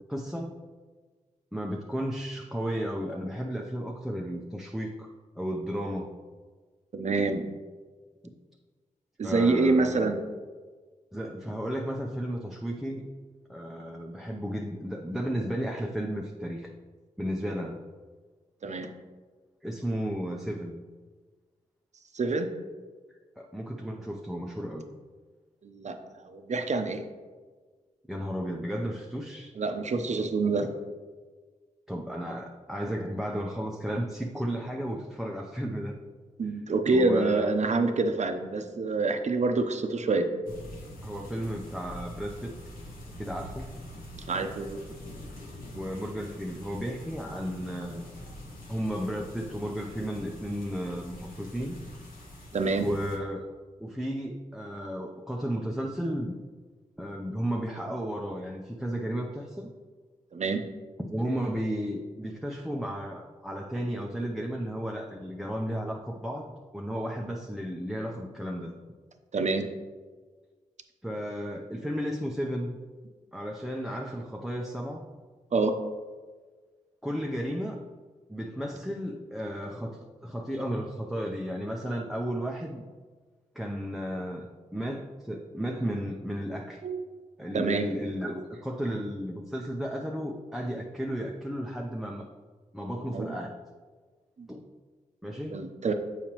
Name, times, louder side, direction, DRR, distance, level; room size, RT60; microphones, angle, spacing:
voice 1, 0.1-0.5 1.5-5.1 5.4-6.1 8.2-8.3 9.2-10.0 11.1-13.0 13.5-16.7 17.2-17.8 19.6-20.8 23.4-24.9 28.1-29.5 30.4-30.5 31.9-36.0 36.9-37.5 41.0-42.5 43.2-43.7 45.8-48.1 48.7-51.8 52.8-53.5 53.8-56.4 57.0-59.7 61.0-68.7 71.0-72.8 73.3-75.0 77.0-77.8 78.3-82.8 83.5-86.8 87.4-92.3 92.7-93.6 94.5-94.6 95.2-95.6, equal, ahead, -1 dB, 0.6 m, -33 dB
voice 2, 6.9-7.5 9.2-10.2 18.6-18.9 22.1-22.5 25.6-26.0 26.2-27.0 29.6-30.7 36.4-40.3 44.3-44.8 52.5-52.9 60.3-60.6 69.3-69.7 75.5-75.7 80.6-80.7 86.8-87.0 87.5-87.9 93.1-93.3 94.4-94.5 95.5-95.9, right 3 dB, 55° right, 7 dB, 0.7 m, -26 dB
sound 1, 40.4-53.2, left 1 dB, 75° left, 1.2 m, -44 dB
7.0 x 4.9 x 3.0 m, 1.4 s
cardioid pair, 45°, 15 cm